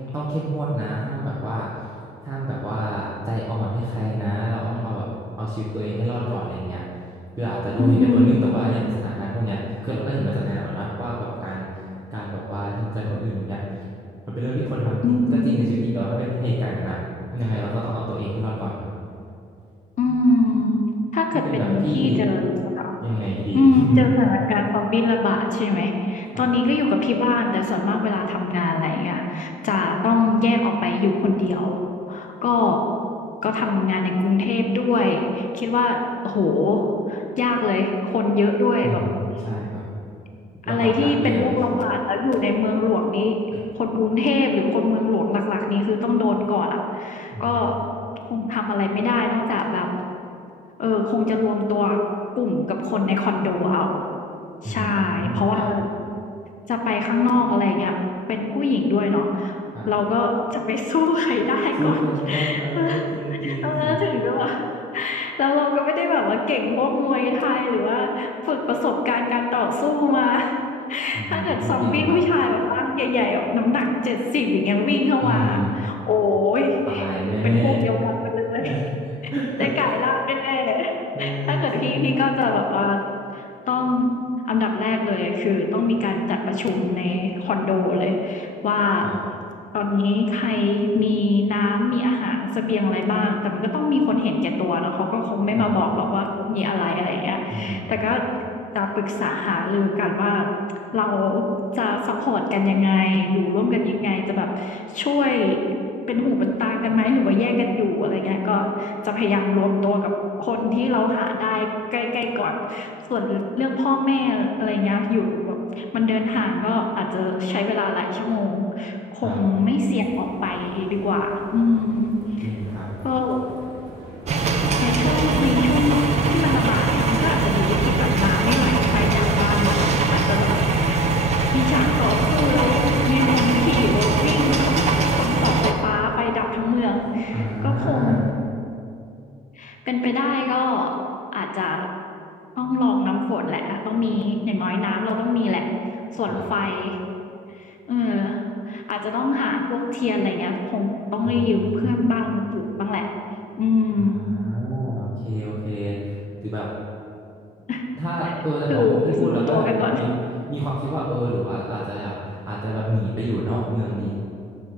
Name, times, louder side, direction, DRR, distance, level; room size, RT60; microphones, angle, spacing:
voice 1, 0.1-1.9 2.2-5.1 5.4-6.8 7.4-11.8 12.1-13.6 14.3-17.0 17.3-18.9 21.4-22.2 23.0-24.1 26.3-26.5 38.8-39.8 40.7-41.6 43.5-43.6 47.3-47.8 54.6-55.7 59.7-59.9 61.8-64.0 71.1-72.2 75.2-75.7 76.9-77.8 78.6-79.9 81.1-82.2 89.0-89.2 95.5-95.7 97.5-98.0 119.2-119.4 122.4-122.9 130.4-130.5 137.3-138.2 146.3-146.4 151.2-151.9 154.0-156.7 157.9-159.7 159.9-160.1 160.5-164.1, equal, 20° right, -7 dB, 0.9 m, -26 dB
voice 2, 7.8-8.6 15.0-15.7 20.0-20.8 21.1-23.0 23.5-31.8 32.1-32.8 33.4-36.0 36.2-39.0 40.7-43.4 43.8-47.8 48.3-49.9 50.8-52.0 52.4-54.0 54.6-55.8 56.7-57.9 58.3-62.0 62.3-63.0 63.4-70.6 70.9-77.1 77.4-78.7 79.6-83.0 83.3-84.1 84.5-89.1 89.7-98.4 98.7-100.5 100.9-101.4 101.7-105.6 106.1-110.1 110.4-122.1 122.4-122.5 123.0-123.4 124.8-126.0 126.3-131.0 131.5-138.2 139.6-141.0 141.3-141.8 142.6-145.6 146.1-147.0 147.9-153.1 153.6-154.2 157.7-157.8 158.7-160.0, left 3 dB, 50° left, 4 dB, 0.7 m, -22 dB
sound 1, 119.9-138.3, equal, 90° right, 1.1 m, -41 dB
Laying Block Paving, 124.3-135.7, right 3 dB, 40° right, 0.5 m, -21 dB
6.5 x 3.2 x 4.5 m, 2.5 s
cardioid pair, 85°, 17 cm